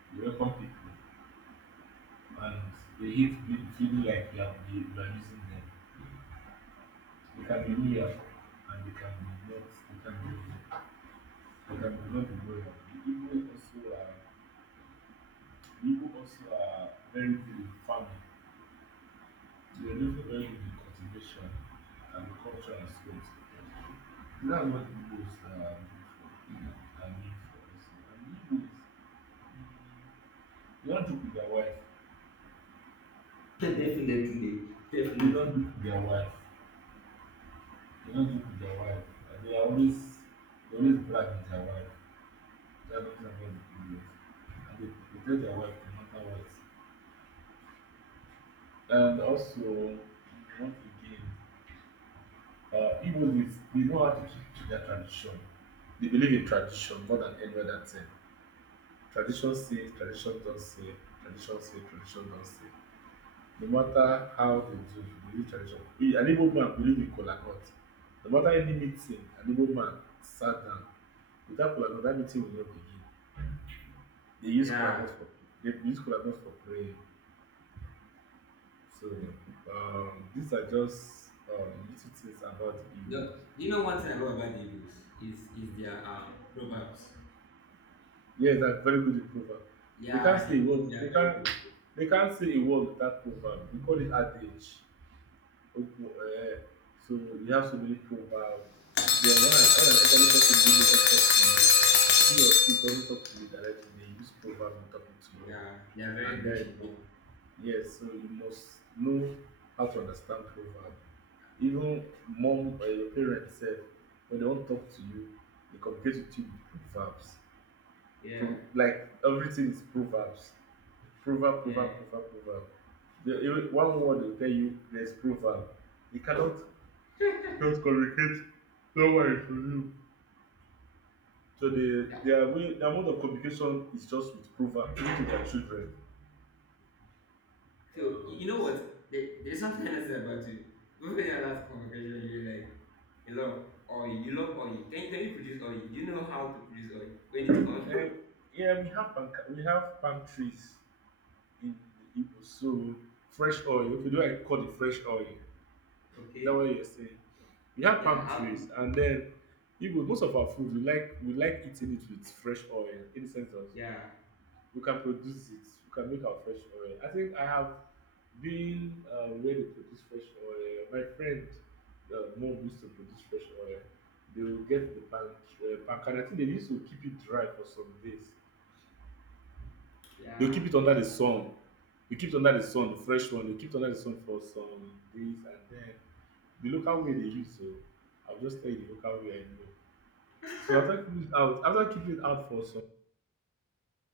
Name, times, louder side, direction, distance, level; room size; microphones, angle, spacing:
voice 1, 0.1-1.0 2.3-2.7 3.0-5.6 6.0-6.6 7.3-8.3 8.7-10.8 11.7-14.2 15.8-18.1 19.7-21.5 22.1-23.2 23.6-24.0 24.4-25.9 26.5-27.2 28.3-28.7 29.6-29.7 30.8-31.7 35.2-36.4 37.7-37.8 38.0-39.0 39.3-40.0 40.7-41.9 42.9-44.0 44.7-46.4 48.9-50.0 50.3-50.7 51.0-51.3 52.7-55.4 56.0-58.1 59.2-61.0 61.2-62.5 63.6-67.6 68.2-70.0 70.4-70.8 71.5-72.7 73.4-73.8 74.4-75.1 75.6-76.9 79.0-79.4 79.7-80.9 81.5-82.0 82.2-83.3 85.9-86.0 88.4-89.6 90.1-91.6 92.0-94.5 95.7-96.6 97.1-98.6 99.2-101.7 102.3-104.1 104.4-105.0 105.3-105.5 106.2-107.0 107.6-108.6 109.0-109.4 109.8-110.9 111.6-113.8 114.3-115.2 115.8-116.6 116.9-117.1 118.4-120.3 121.3-122.6 123.2-125.7 126.2-126.6 127.6-128.4 129.0-129.9 131.6-135.9 138.0-138.1 147.4-148.1 148.6-150.5 151.6-151.8 152.2-152.3 152.6-153.0 153.4-155.3 156.4-157.1 157.8-159.2 159.8-163.7 164.7-165.3 165.9-167.7 168.4-169.7 170.1-171.5 172.1-172.7 173.0-173.8 174.4-175.3 175.6-177.5 178.0-178.2 180.4-181.5 182.1-185.9 186.6-187.8 188.3-189.6 190.7-192.8, right 5 dB, 55° right, 0.4 m, -32 dB
voice 2, 33.6-35.5 74.6-75.1 83.0-87.3 90.0-91.3 99.6-99.8 105.4-106.9 118.2-118.6 121.6-121.9 127.2-127.6 132.1-132.2 137.9-140.7 141.0-142.7 143.3-148.0 156.2-156.6 158.0-158.9 163.7-164.1 179.6-179.7 180.1-180.6 181.0-181.1 190.4-190.9, left 2 dB, 85° left, 1.4 m, -36 dB
sound 1, 99.0-103.3, left 6 dB, 55° left, 0.7 m, -21 dB
8.8 x 5.1 x 2.2 m
head